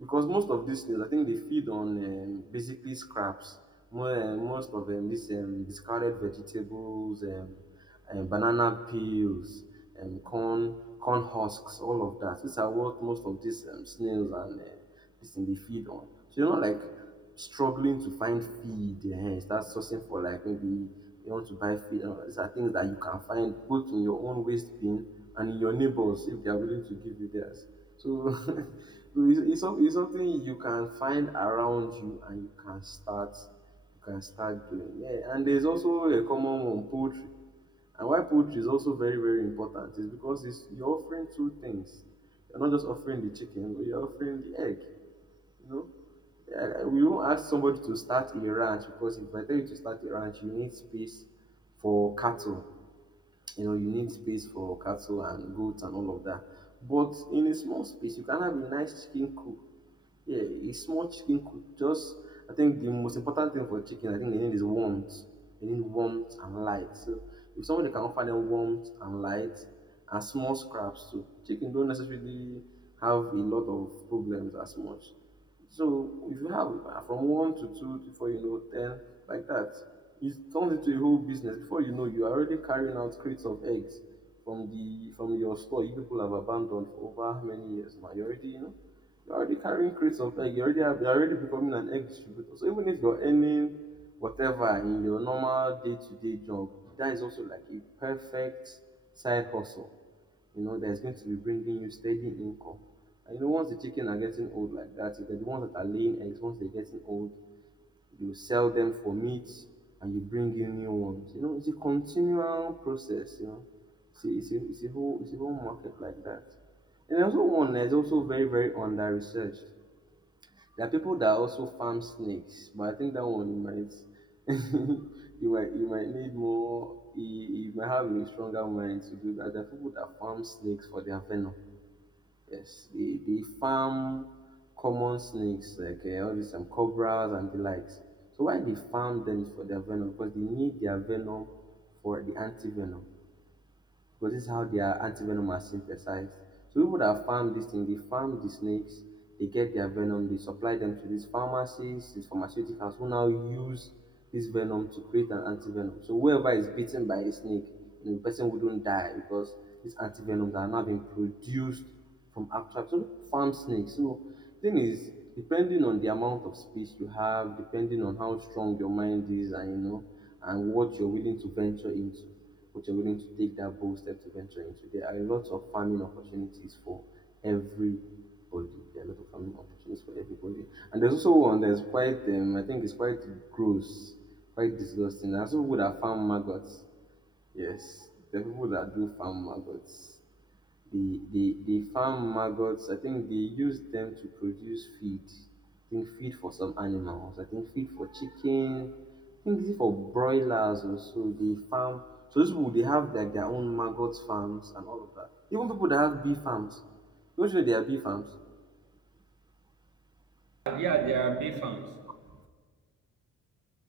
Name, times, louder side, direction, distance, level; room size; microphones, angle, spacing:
voice 1, 0.0-3.5 3.9-7.6 8.1-9.6 9.9-14.8 15.3-16.1 16.4-16.9 17.4-20.9 21.2-25.1 25.3-27.6 28.0-33.5 34.0-37.3 38.0-41.9 42.5-44.8 45.6-45.9 46.5-51.2 51.8-52.6 53.5-59.6 60.3-65.2 65.6-67.2 67.5-69.5 70.1-72.6 73.0-75.1 75.7-79.0 79.3-79.7 80.2-83.9 84.5-88.7 89.3-93.8 94.2-96.7 97.0-98.8 99.2-99.9 100.5-102.8 103.3-107.3 108.2-109.6 110.0-113.6 114.2-116.4 117.1-119.6 120.8-123.9 124.5-125.1 125.4-131.5 132.5-134.3 134.8-137.8 138.4-141.5 142.0-143.0 144.2-146.3 146.7-149.0 149.4-153.9 154.3-157.7 158.0-159.5 159.8-161.8 162.4-163.1 163.3-164.2 164.6-165.1 165.4-170.0 170.4-172.2 172.7-177.0 177.4-178.0 178.5-184.1 184.6-186.8 187.5-188.0 188.3-190.1 190.9-195.4 195.9-198.9 199.4-202.0 202.3-206.8 207.4-208.3, right 2 dB, 15° right, 1.1 m, -31 dB
voice 2, 210.7-212.0, right 7 dB, 75° right, 2.4 m, -29 dB
27.0 x 21.5 x 6.1 m
cardioid pair, 90°, 30 cm